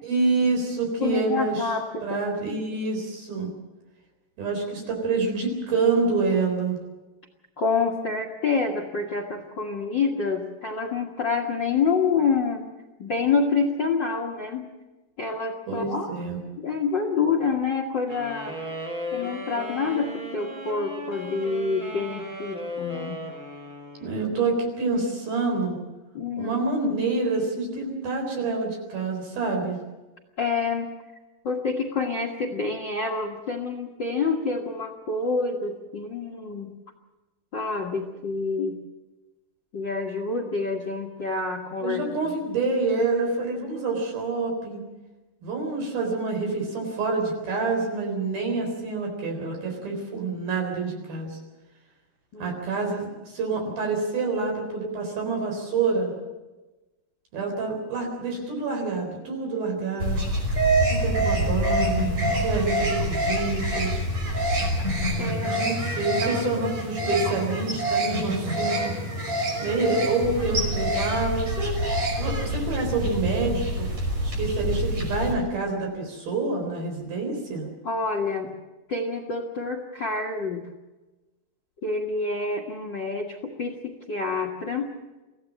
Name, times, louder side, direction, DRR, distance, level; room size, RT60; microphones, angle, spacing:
voice 1, 0.0-1.7 2.0-3.5 4.4-6.8 15.7-16.4 24.0-25.8 26.4-29.8 41.8-44.8 45.4-51.4 52.4-56.1 57.3-60.2 60.9-64.1 65.4-68.9 69.6-71.7 72.2-73.9 74.2-77.7, right 3 dB, 60° right, 1 dB, 5.8 m, -27 dB
voice 2, 1.0-2.2 7.6-12.6 13.0-14.7 15.2-16.2 16.6-18.6 19.1-23.2 26.1-26.6 30.4-30.9 31.4-36.7 37.5-38.8 39.7-42.3 52.3-52.5 65.2-65.6 66.2-66.5 67.0-67.2 77.8-78.5 78.9-80.6 81.8-84.9, left 4 dB, 75° left, 6 dB, 1.0 m, -27 dB
sound 1, 18.1-24.5, left 1 dB, 25° right, 4.1 m, -36 dB
sound 2, 60.0-75.3, right 1 dB, 40° right, 6.8 m, -26 dB
24.5 x 16.0 x 7.5 m, 1.1 s
omnidirectional pair, 4.8 m